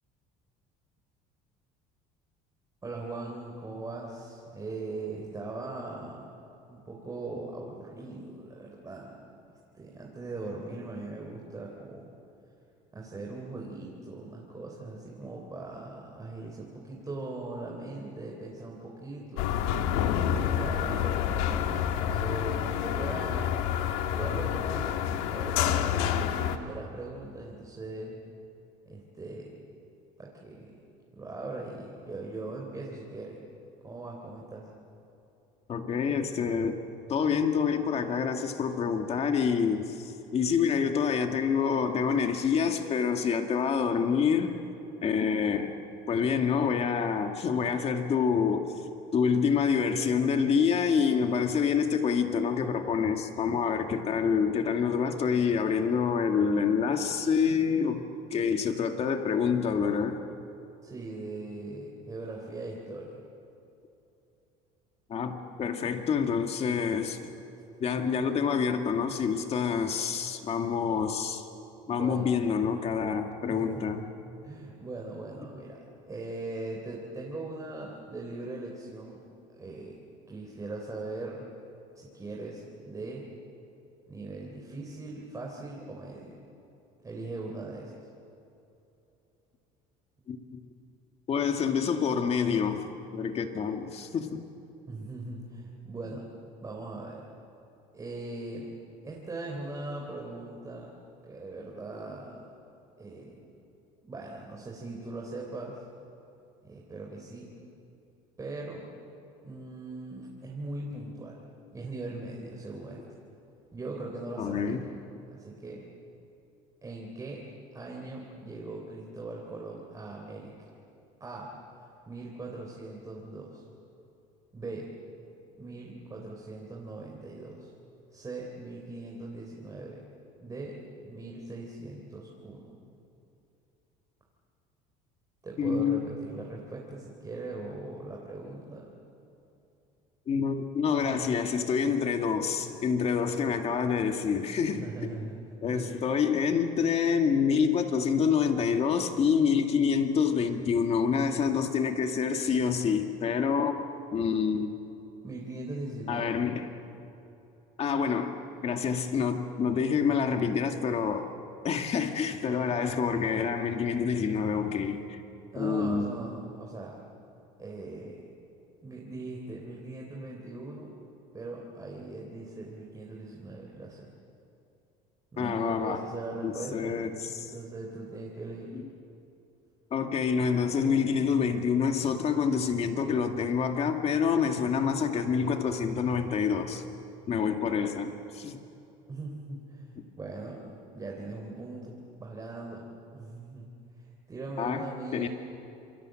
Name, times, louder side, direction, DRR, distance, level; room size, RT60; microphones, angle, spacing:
voice 1, 2.8-6.3 6.7-9.3 9.7-12.1 12.9-19.5 20.2-23.7 24.1-28.2 28.9-29.5 30.2-30.7 31.1-33.4 33.8-34.7 60.8-63.2 71.9-72.3 73.5-74.1 74.4-75.8 76.1-79.2 79.6-80.0 80.3-81.5 82.0-83.3 84.1-86.5 87.0-87.9 94.9-96.3 96.6-97.3 97.9-98.7 99.0-100.9 101.2-102.4 103.0-103.4 104.0-105.8 106.6-107.5 108.4-108.9 109.4-111.4 111.7-113.0 113.7-114.7 115.3-115.8 116.8-117.5 117.7-120.5 121.2-121.5 122.1-123.7 124.5-124.9 125.6-127.7 128.1-130.0 130.4-132.8 135.4-138.9 144.8-145.4 145.7-146.0 155.2-156.4 165.5-167.0 167.6-168.2 168.8-171.0 171.3-174.1 175.3-177.1 177.5-178.7 189.1-195.3, right 2 dB, 20° right, -2 dB, 3.5 m, -40 dB
sound 1, 19.4-26.6, left 9 dB, 90° left, 1.5 m, -28 dB
voice 2, 35.7-36.8 37.1-44.6 45.0-45.7 46.1-48.7 49.1-58.0 58.3-60.2 65.1-67.3 67.8-71.4 71.9-74.0 90.3-90.6 91.3-94.5 114.4-114.9 135.6-136.0 140.3-145.2 145.6-154.7 156.1-156.7 157.8-161.3 161.6-165.2 165.6-166.1 175.4-176.0 176.4-177.5 178.7-178.8 179.9-186.8 187.3-188.6 194.6-194.9 195.1-195.3, left 6 dB, 40° left, 5 dB, 2.2 m, -27 dB
28.0 x 23.0 x 7.7 m, 2.9 s
cardioid pair, 125°, 17 cm